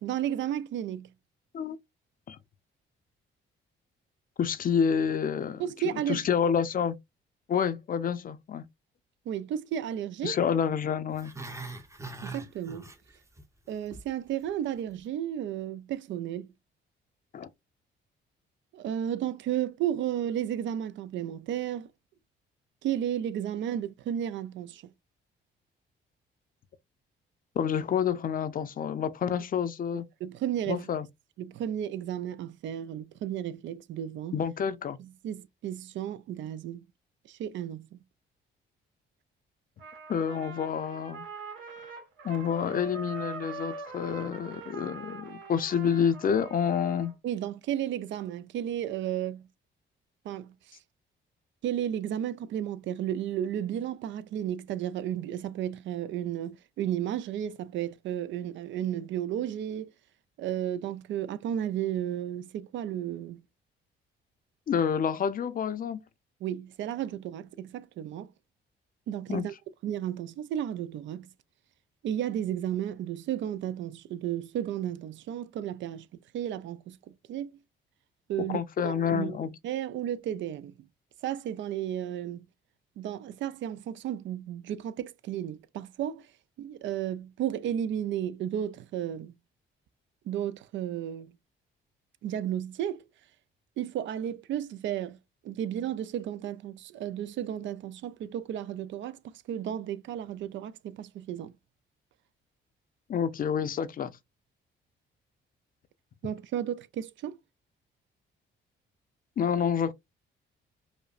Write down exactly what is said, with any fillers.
Dans l'examen clinique. Tout ce qui est, Tout ce qui est tout, tout ce qui est allergie. relation. Oui, oui, bien sûr. Ouais. Oui, tout ce qui est Tout ce allergique, qui est allergène, ouais. exactement. Euh, c'est un terrain d'allergie euh, personnelle. Euh, donc, euh, pour euh, les examens complémentaires, quel est l'examen de première intention? Ça veut dire quoi de première intention? La première chose euh, Le premier à faire. réflexe, le premier examen à faire, le premier réflexe devant Dans quel cas? suspicion d'asthme chez un enfant. Euh, on va, on va éliminer les autres euh, euh, possibilités en... Oui, donc quel est l'examen? Quel est, euh, enfin, quel est l'examen complémentaire? Le, le- le bilan paraclinique, c'est-à-dire une bi- ça peut être euh, une, une imagerie, ça peut être euh, une, une biologie. Euh, donc, euh, à ton avis, euh, c'est quoi le... Euh, la radio, par exemple? Oui, c'est la radiothorax, exactement. Donc, l'examen Ok. de première intention, c'est la radiothorax. Et il y a des examens de seconde intention, de seconde intention, comme la pH-métrie, la bronchoscopie, Pour euh, le bilan confirmer. Ok. immunitaire ou le T D M. Ça, c'est dans les, euh, dans, ça, c'est en fonction du contexte clinique. Parfois, euh, pour éliminer d'autres euh, d'autres euh, diagnostics, il faut aller plus vers des bilans de seconde intention, euh, de seconde intention plutôt que la radiothorax parce que dans des cas, la radiothorax n'est pas suffisante. Ok, oui, c'est clair. Donc, tu as d'autres questions? Non, non, je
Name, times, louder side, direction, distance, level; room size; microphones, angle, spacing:
voice 1, 0.0-1.1 5.6-6.3 9.3-10.4 12.2-12.9 13.7-16.5 18.7-21.9 22.8-24.8 30.2-30.9 31.4-34.4 35.0-36.8 37.3-38.0 47.2-49.4 50.3-50.8 51.6-59.9 60.4-63.4 66.4-68.3 69.1-69.5 69.8-71.3 72.0-76.1 76.3-77.0 77.3-77.5 78.3-78.6 78.8-79.4 79.6-80.7 81.2-82.5 83.0-86.3 86.6-89.3 90.3-91.3 92.2-93.0 93.8-95.2 95.4-101.5 106.2-107.4, right 10 dB, 70° right, 0.4 m, -33 dB
voice 2, 4.4-7.0 7.5-8.7 10.2-11.3 17.3-17.5 27.6-30.0 30.7-31.1 34.3-35.0 40.1-41.2 42.2-47.1 64.7-66.0 69.3-69.4 78.5-79.5 103.1-104.1 109.4-109.9, left 7 dB, 45° left, 0.5 m, -28 dB
Growling, 11.1-13.4 13.7-14.1 14.4-14.5, right 3 dB, 15° right, 0.7 m, -42 dB
Trumpet, 39.8-47.1, right 4 dB, 85° right, 1.2 m, -43 dB
5.0 x 2.1 x 2.4 m
cardioid pair, 90°, 20 cm